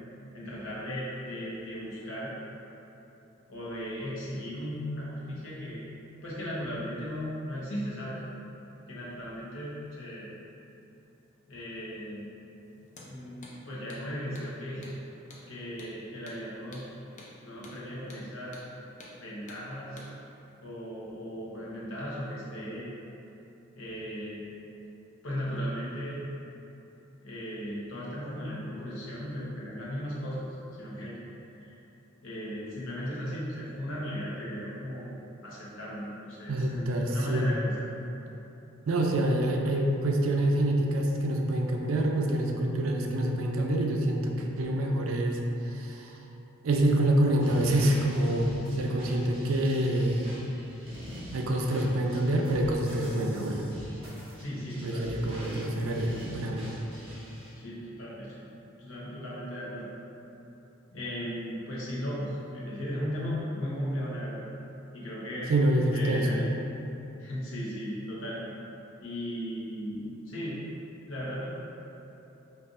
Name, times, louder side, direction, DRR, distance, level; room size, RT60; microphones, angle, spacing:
voice 1, 0.3-2.3 3.5-5.8 6.2-8.2 8.9-10.3 11.5-12.3 13.0-14.9 15.5-16.9 17.4-18.7 19.2-20.0 20.6-22.9 23.7-24.5 25.2-26.2 27.2-31.2 31.6-31.8 32.2-35.0 35.4-37.9 54.4-55.1 57.5-58.5 58.8-59.9 60.9-64.5 64.9-65.5 65.9-66.5 67.2-68.4 69.0-70.6 71.1-71.5, equal, 80° left, -7 dB, 1.0 m, -36 dB
Hammer, 12.9-13.1 13.4-13.6 13.9-14.0 14.4-14.5 14.8-15.0 15.3-15.5 15.8-15.9 16.3-16.4 16.7-16.9 17.2-17.3 17.6-17.8 18.1-18.3 18.5-18.7 19.0-19.2 19.5-19.6 20.0-20.1, left 2 dB, 35° left, 0.5 m, -49 dB
voice 2, 36.5-37.5 38.9-46.1 46.6-50.3 51.3-53.6 54.8-56.7 65.5-66.3, right 1 dB, 80° right, 1 dB, 0.4 m, -26 dB
sound 1, 47.4-57.5, equal, 30° right, 1.0 m, -43 dB
5.4 x 2.4 x 2.6 m, 2.9 s
head